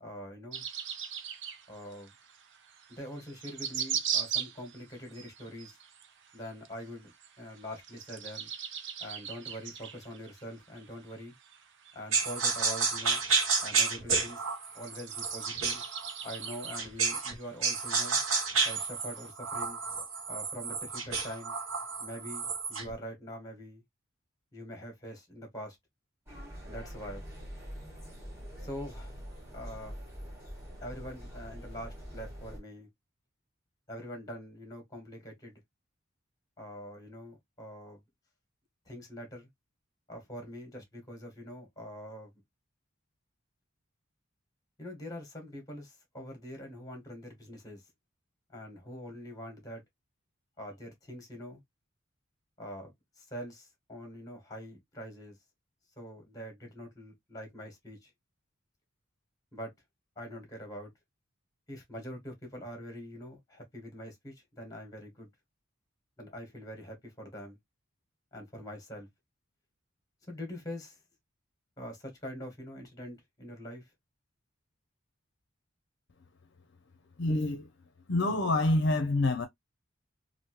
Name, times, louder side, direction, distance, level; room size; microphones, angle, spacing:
voice 1, 0.0-0.6 1.7-2.1 2.9-5.8 6.3-8.5 9.0-11.3 11.9-13.2 13.6-14.4 14.7-15.8 16.2-18.2 18.6-19.8 20.3-21.6 22.0-23.8 24.5-25.8 26.7-27.2 28.6-29.2 29.5-30.0 30.8-32.9 33.9-35.6 36.6-38.0 38.8-39.5 40.1-42.3 44.8-47.8 48.5-49.8 50.6-51.6 52.6-55.4 56.0-58.1 59.5-59.7 60.2-60.9 61.7-65.3 66.2-67.6 68.3-69.1 70.3-71.0 71.8-73.8, equal, 20° left, 1.5 m, -44 dB
sound 1, 0.5-19.3, right 8 dB, 60° right, 0.5 m, -40 dB
sound 2, 12.1-17.3 17.6-22.9, right 4 dB, 85° right, 1.0 m, -31 dB
sound 3, 26.3-32.6, equal, 15° right, 1.6 m, -44 dB
voice 2, 77.2-77.7 78.1-79.5, left 2 dB, 60° left, 0.6 m, -27 dB
3.1 x 2.6 x 3.0 m
head